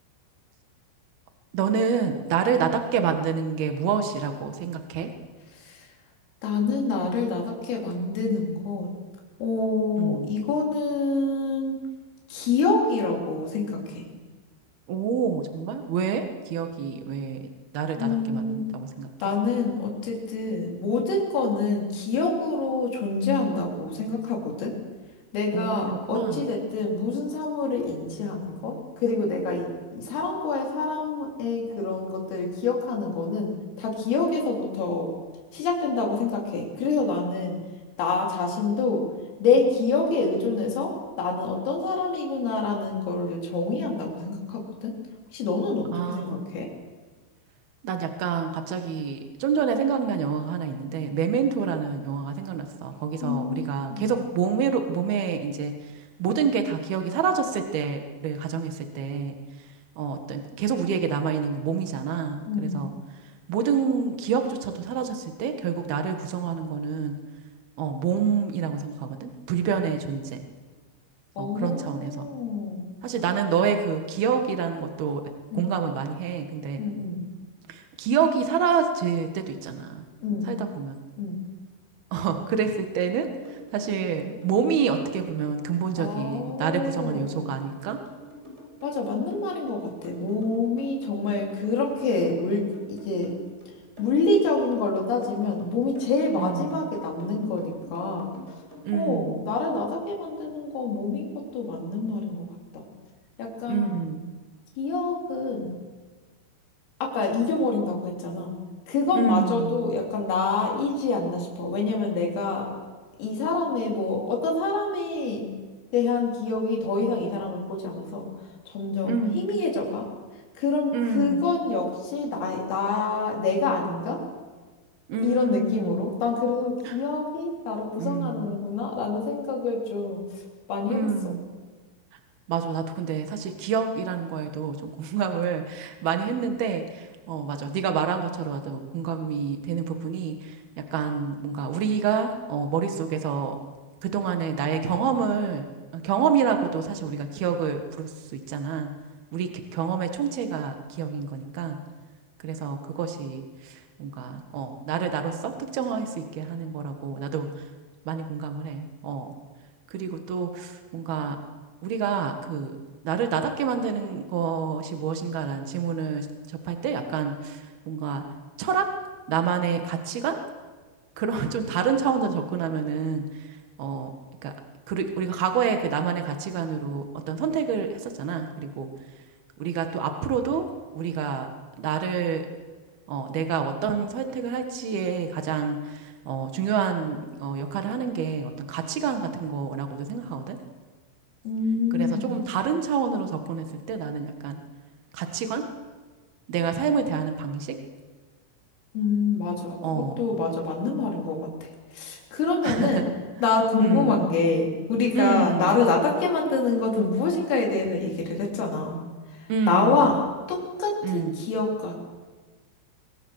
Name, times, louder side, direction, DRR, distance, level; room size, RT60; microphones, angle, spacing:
voice 1, 1.5-5.1 10.0-10.3 14.9-17.5 17.7-19.1 25.5-26.5 45.9-46.5 47.8-59.4 60.0-62.9 63.5-67.2 67.8-70.4 71.4-72.2 73.0-75.2 75.5-76.8 77.7-80.1 80.4-81.0 82.1-88.0 96.4-96.9 98.8-99.5 103.7-104.4 109.1-110.0 119.0-119.6 120.9-121.6 125.1-126.1 126.8-126.9 128.0-128.6 130.9-131.6 132.5-143.6 144.0-145.7 145.9-148.9 149.3-151.8 152.4-157.7 158.1-159.3 159.9-161.4 161.8-162.8 163.0-168.2 168.6-168.9 169.3-170.4 171.2-174.1 174.4-174.5 174.9-178.9 179.6-180.7 180.9-181.5 181.8-182.5 183.1-190.6 191.9-194.6 195.1-195.7 196.5-197.8 199.8-200.2 202.6-203.0 203.8-204.2 205.1-205.8 209.5-210.1 211.0-211.4, right 6 dB, 60° right, 6 dB, 3.0 m, -28 dB
voice 2, 5.5-5.9 6.4-8.9 9.4-11.8 12.3-14.1 18.0-18.7 19.2-24.7 25.3-35.1 35.5-37.6 38.0-39.0 39.4-45.0 45.3-46.7 53.2-54.1 62.5-62.8 71.4-72.9 75.5-75.7 76.8-77.3 80.2-80.5 81.2-81.4 86.0-87.5 88.8-93.4 94.0-98.4 98.9-102.5 102.7-102.8 103.4-104.0 104.8-105.8 107.0-108.6 108.9-112.7 113.2-115.5 115.9-118.3 118.7-120.1 120.6-124.2 125.2-130.4 130.7-131.3 191.4-192.4 198.9-201.7 201.9-203.1 203.4-209.0 209.4-211.9, left 3 dB, 80° left, 0 dB, 6.2 m, -26 dB
sound 1, 83.4-98.8, left 1 dB, 15° right, 6.1 m, -46 dB
25.5 x 23.5 x 6.5 m, 1.4 s
omnidirectional pair, 5.9 m